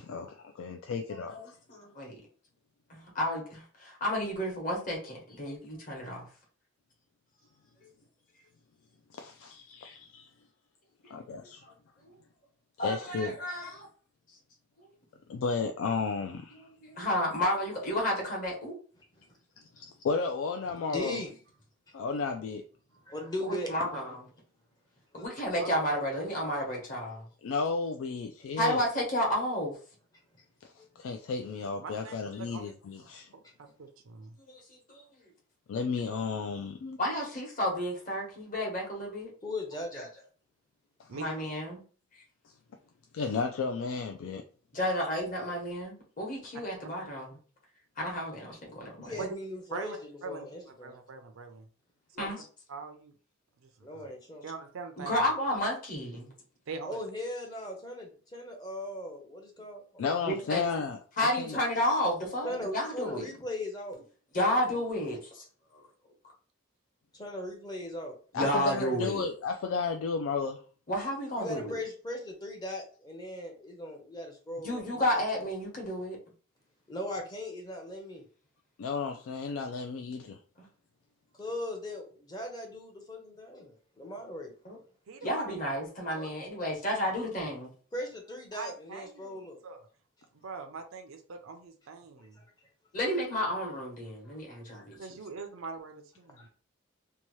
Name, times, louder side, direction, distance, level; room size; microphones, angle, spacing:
voice 1, 0.0-1.5 9.2-10.3 11.1-11.6 12.8-13.4 15.3-16.6 19.8-21.2 21.9-22.6 27.4-28.8 30.6-33.3 35.7-37.0 41.0-41.1 43.1-44.4 60.0-61.6 68.3-70.6 78.8-80.4, left 4 dB, 75° left, 0.3 m, -33 dB
voice 2, 1.1-2.2 2.9-6.3 12.8-13.9 14.8-14.9 16.6-18.7 23.4-24.2 25.1-27.2 28.6-29.8 34.5-35.1 37.0-39.3 39.9-40.1 41.1-41.8 44.7-47.4 48.0-49.3 52.2-52.4 55.0-56.3 60.2-60.6 61.2-63.3 64.3-65.4 68.3-69.3 70.9-71.8 74.6-76.2 80.6-80.7 84.6-84.8 85.2-87.7 92.9-95.0, equal, 40° left, 1.0 m, -32 dB
voice 3, 20.9-21.3 22.9-23.7 25.2-25.3 30.8-30.9 39.4-40.1 49.0-51.0 53.8-54.4 56.8-60.5 62.4-64.0 64.4-64.8 67.1-68.1 71.4-74.9 75.3-75.4 76.9-78.2 81.3-84.5 87.9-89.6 92.2-92.4 94.7-94.8 96.3-96.5, left 1 dB, 20° left, 0.6 m, -39 dB
voice 4, 31.8-32.1 32.5-32.7 33.3-34.3 41.1-41.3 46.8-46.9 49.1-49.3 49.7-50.5 50.8-51.7 52.2-52.3 52.7-53.1 53.6-53.7 53.9-54.1 54.4-55.3 56.7-57.0 85.1-85.6 86.2-86.3 88.5-89.9 90.3-92.4 95.0-96.5, right 4 dB, 80° right, 0.5 m, -42 dB
2.8 x 2.2 x 3.1 m
head